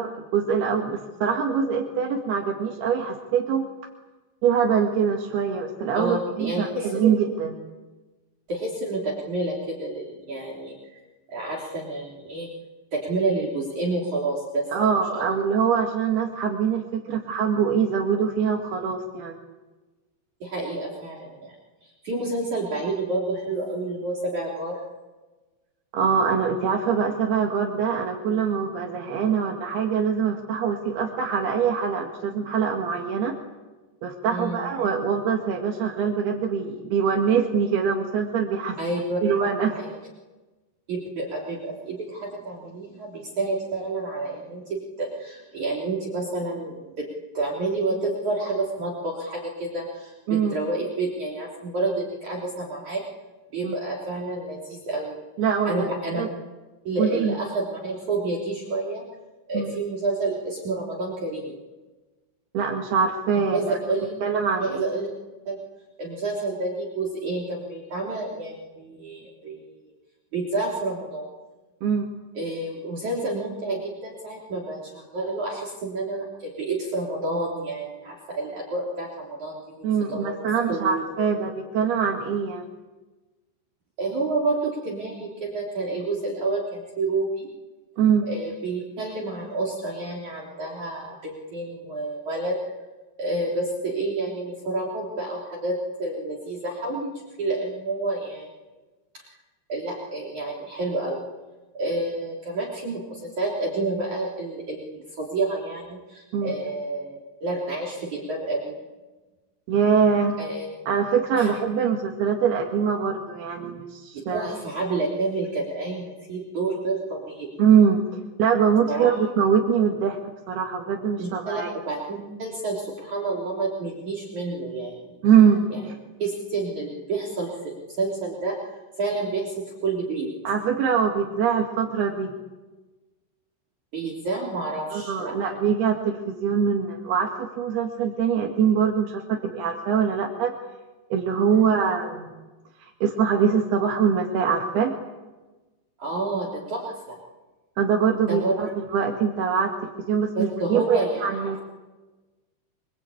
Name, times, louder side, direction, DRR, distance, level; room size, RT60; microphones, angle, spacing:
voice 1, 0.0-3.6 4.4-7.6 14.7-19.4 25.9-33.3 34.0-38.8 39.2-39.8 50.3-50.5 53.6-53.8 55.4-55.9 56.2-56.3 57.0-57.4 59.5-59.7 62.5-63.8 64.2-64.8 71.8-72.1 79.8-82.7 88.0-88.3 106.3-106.6 109.7-110.4 110.9-114.5 117.6-118.0 118.4-120.2 120.5-121.7 125.2-125.9 130.5-132.3 134.9-140.5 141.1-142.3 142.8-144.9 147.8-151.6, right 7 dB, 65° right, 1 dB, 3.8 m, -23 dB
voice 2, 5.9-7.0 8.5-11.0 11.3-12.5 12.9-15.2 20.4-21.5 21.8-24.8 34.3-34.6 38.8-39.2 39.7-39.9 40.9-47.1 47.3-53.0 53.5-55.2 55.6-56.3 56.8-59.1 59.5-61.6 63.5-64.1 64.6-65.1 65.5-65.6 66.0-69.7 70.3-71.3 72.3-80.4 80.7-81.3 84.0-87.5 88.3-92.6 93.2-97.1 97.4-98.5 99.1-99.2 99.7-101.2 101.7-108.8 110.4-110.7 111.4-111.5 114.3-117.6 118.9-119.1 121.2-125.2 125.7-125.8 126.2-128.6 129.0-130.3 133.9-135.6 141.5-141.6 146.0-147.2 148.3-148.6 150.4-151.5, right 2 dB, 45° right, 0 dB, 4.6 m, -29 dB
25.5 x 24.5 x 8.7 m, 1.2 s
omnidirectional pair, 5.2 m